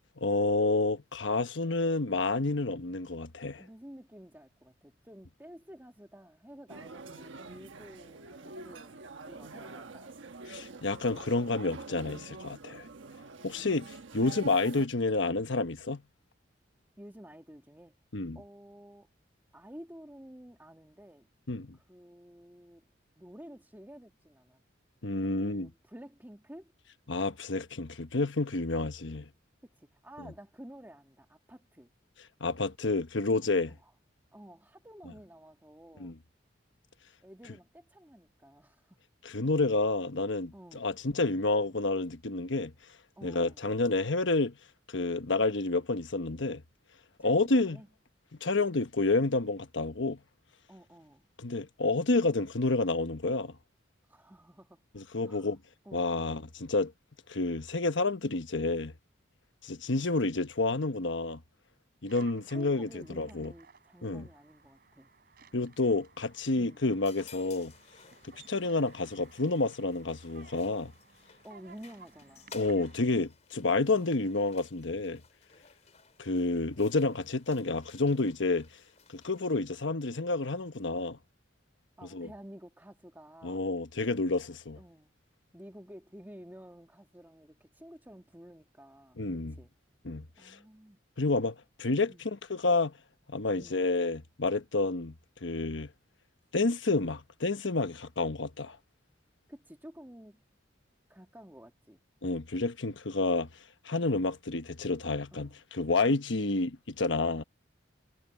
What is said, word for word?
어, 가수는 많이는 없는 것 같아. 무슨 느낌인지 알 것 같아. 좀 댄스 가수다 해서 나오는 걸로 생각할까? 약간 그런 감이 없지 않아 있을 것 같아. 혹시 요즘 아이돌 중에는 아는 사람 있어? 요즘 아이돌 중에 음, 어 아이돌은 아는데 음, 그 노래를 즐겨 듣진 않아. 그 음. 블랙핑크? 아, 블랙핑크. 블랙핑크 유명하지. 그치? 아, 어. 나 그 노래 안다. 아파트. 아파트, 그 로제. 어, 어, 하도 어, 많이 나와서 음. 애들이 그, 막 떼창하니까. 그 노래가 나는 어, 아 진짜 유명하구나를 느끼는 게 내가 어. 작년에 해외를 그 나갈 일이 몇 번 있었는데 촬영 어딜 때문에? 촬영도 있고 여행도 한번 갔다 오고 어, 어, 근데 어딜 가든 그 노래가 나오는 거야. 그래서 그거 보고 어. 와 진짜 그 세계 사람들이 이제 진짜 진심으로 이제 좋아하는구나 이런 생각이 상상이 들더라고. 되게 응. 장난이 아닌 것 같아. 그리고 또 같이 응. 그 음악에서 그 피처링하는 가수가 브루노 마스라는 가수가 어, 유명하잖아. 어 되게 진짜 말도 안 되게 유명한 가수인데 그 로제랑 같이 했다는 게 아 그 정도 이제 그 급으로 이제 사람들이 생각을 하는구나. 아, 그래서 대한민국 가수가 어 되게 놀랐었어. 어, 미국의 되게 유명한 가수랑 이렇게 친구처럼 부르니까, 음, 그치? 음. 아, 그리고 아마 음, 블랙핑크가 아마 음. 이제 말했던 그 댄스 음악, 댄스 음악에 가까운 것 같다. 그치? 조금 가까운 것 같지? 응, 블랙핑크가 하는 음악들이 대체로 다 약간 어, 그 와이지 있잖아.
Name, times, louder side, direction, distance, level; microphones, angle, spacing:
voice 1, 0.2-3.6 10.5-12.9 13.4-16.0 18.1-18.4 21.5-21.8 25.0-25.7 27.1-29.2 32.4-33.7 36.0-36.1 39.2-42.7 43.2-44.5 44.9-46.6 47.2-47.8 48.4-50.2 51.4-53.5 54.9-55.6 55.9-56.9 57.3-58.9 59.6-61.4 62.0-63.5 64.0-64.3 65.5-67.7 68.2-70.9 72.5-75.2 76.2-78.7 79.1-81.2 82.1-82.3 83.4-84.8 89.2-89.6 90.0-90.6 91.2-92.9 93.3-95.1 95.4-95.9 96.5-98.8 102.2-103.5 103.8-107.4, left 3 dB, 75° left, 1.2 m, -29 dB
voice 2, 3.6-9.0 9.3-10.3 17.0-17.9 18.3-19.1 19.5-21.3 21.7-22.8 23.1-24.6 25.2-26.7 29.6-31.9 33.7-33.9 34.3-36.1 37.2-39.0 40.5-40.9 43.2-43.6 47.2-47.9 50.7-51.2 54.0-55.5 55.8-56.1 62.2-65.1 66.5-66.8 71.4-72.5 73.9-74.2 82.0-83.7 84.7-85.1 85.5-89.2 89.5-89.7 90.4-91.0 92.1-92.3 93.6-93.8 99.5-100.4 101.1-102.0 105.3-105.6, equal, 10° right, 2.2 m, -51 dB
sound 1, 6.7-14.9, right 3 dB, 80° right, 1.2 m, -46 dB
sound 2, 62.1-73.0, right 5 dB, 55° right, 3.4 m, -58 dB
sound 3, 67.0-79.6, left 5 dB, 35° left, 4.1 m, -56 dB
head